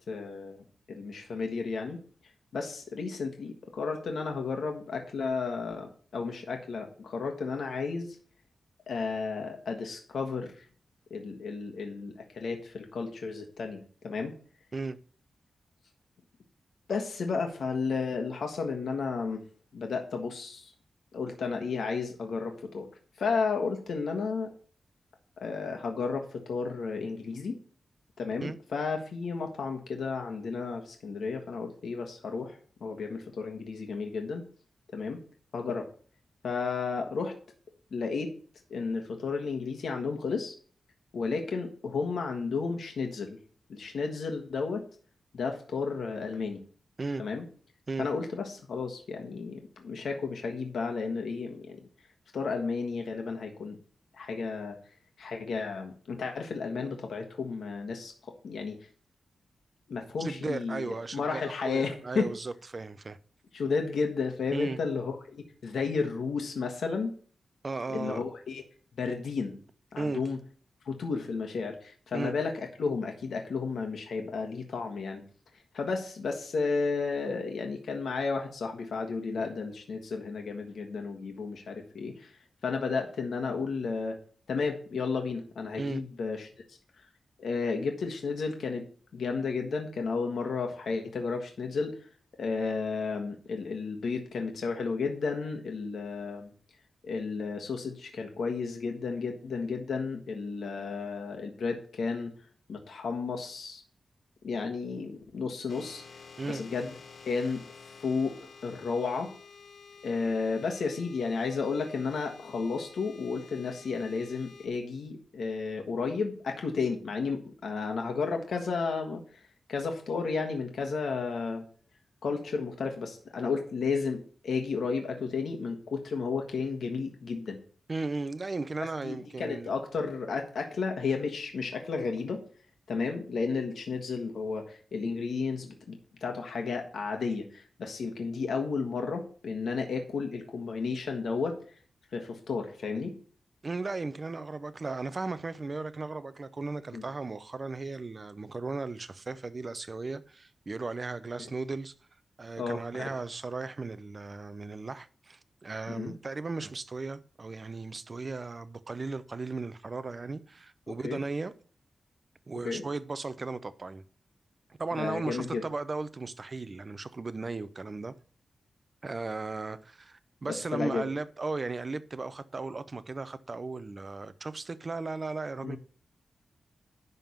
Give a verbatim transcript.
مش فاميليار يعني. بس ريسنتلي قررت ان انا هجرب اكله، او مش اكله، قررت ان انا عايز اديسكفر ال ال الاكلات في الكالتشرز التانية. تمام. امم بس بقى فاللي حصل ان انا بدأت ابص، قلت انا ايه عايز اجرب فطار، فقلت ان انا آه، هجرب فطار انجليزي. تمام. امم ففي مطعم كده عندنا في اسكندرية، فانا قلت ايه بس هروح، هو بيعمل فطار انجليزي جميل جدا. تمام. فهجرب. فروحت لقيت ان الفطار الانجليزي عندهم خلص، ولكن هم عندهم شنيتزل. الشنيتزل دوت ده فطار آه، الماني. امم تمام. فانا امم قلت بس خلاص يعني مش هاكل، مش هجيب بقى، لان ايه يعني فطار الماني غالبا هيكون حاجه حاجه انت عارف الالمان بطبيعتهم آه، ناس ق- يعني مفهومش شداء، ايوه مرح شداء اقوياء، الحياه. ايوه بالظبط، فاهم فاهم. شداد جدا، فاهم انت امم اللي هو ايه، زي الروس مثلا، اه اللي اه هو ايه باردين، امم عندهم فتور في المشاعر. فما امم بالك اكلهم، اكيد اكلهم مش هيبقى ليه طعم يعني. فبس بس آه، يعني كان معايا واحد صاحبي فقعد يقول لي لا ده الشنيتزل هنا جامد جدا وجيبه مش عارف ايه. فانا بدأت ان انا اقول آه، تمام يلا بينا انا امم هجيب آه، شنيتزل. آه، جبت الشنيتزل، كانت جامدة جدا، كان أول مرة في حياتي أجرب شنيتزل. آم، ال- البيض كان متساوي حلو جدا، ال- السوسج كان كويس جدا جدا جدا، ال- البريد كان متحمص يعني نص نص. بس امم بجد كان فوق الروعة. آه، بس يا سيدي يعني عايز اقول لك ان انا خلصته وقلت لنفسي انا لازم اجي آه، قريب اكله تاني، مع اني انا أنا هجرب كذا كذا فطار يعني من كذا كالتشر مختلفة، بس انا قلت لازم اجي قريب اكله تاني من كتر ما هو كان جميل جدا. امم لا يمكن بس انا دي دي كانت يمكن اكتر أك- اكله، هي مش مش اكله غريبه. تمام. لان الشنيتزل هو الانجريدينتس بتاعته حاجه عاديه، بس يمكن دي اول مره ان انا اكل الكومباينيشن دوت في في فطار، فاهمني. مم، لا يمكن انا اغرب اكله، انا فاهمك مية في المية، ولكن اغرب اكله اكون انا اكلتها مؤخرا هي المكرونه الشفافه دي الاسيويه، بيقولوا عليها جلاس نودلز. آه كانوا اه عليها عارف. شرايح من ال- من اللحم، آم، مم. تقريبا مش مستويه، او يعني مستويه بقليل القليل من الحراره يعني، وبيضه اوكي. نيه، اوكي. وشويه بصل كده متقطعين. طبعا انا ده اول ما جامد شفت جدا. الطبق ده قلت مستحيل، انا مش هاكل بيض ني والكلام ده. آه بس بس طلع لما جامد. قلبت اه يعني قلبت بقى وخدت اول قطمه كده، خدت اول تشوب ستيك، لا لا لا لا يا راجل، مم.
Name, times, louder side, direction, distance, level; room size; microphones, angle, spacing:
voice 1, 0.1-2.0 2.5-8.2 8.9-10.7 11.1-14.3 16.9-19.4 19.7-20.7 21.1-22.9 23.2-24.5 25.4-27.6 28.2-34.4 34.9-35.2 35.5-35.9 36.4-37.3 37.9-38.3 38.7-40.5 41.1-43.4 43.7-44.8 45.3-46.6 47.2-47.4 48.0-51.8 52.3-53.8 54.1-54.8 55.2-58.9 59.9-62.3 63.5-67.1 67.9-68.6 69.0-69.6 69.9-70.4 70.8-75.2 75.7-84.2 84.5-87.1 87.4-88.9 89.1-92.1 92.4-96.5 97.0-102.3 102.7-103.8 104.4-106.0 106.5-106.9 107.3-109.3 110.0-119.4 119.7-121.6 122.2-127.6 129.0-132.4 132.9-141.8 142.1-143.1 146.9-147.0 151.4-151.5 152.6-153.1 155.9-156.1 161.0-161.2 162.6-162.8 165.0-165.6 170.5-171.1 175.6-175.8, left 4 dB, 75° left, 1.5 m, -33 dB
voice 2, 60.2-63.2 64.5-64.8 67.6-68.2 70.0-70.2 72.1-72.3 85.8-86.0 106.4-106.6 127.9-129.7 143.6-151.9 152.4-161.5 162.5-164.0 164.8-168.1 169.0-175.8, right 3 dB, 35° right, 0.6 m, -36 dB
sound 1, 105.7-114.7, left 5 dB, 60° left, 1.0 m, -51 dB
11.0 x 3.7 x 7.1 m
wide cardioid pair, 135°, 0 cm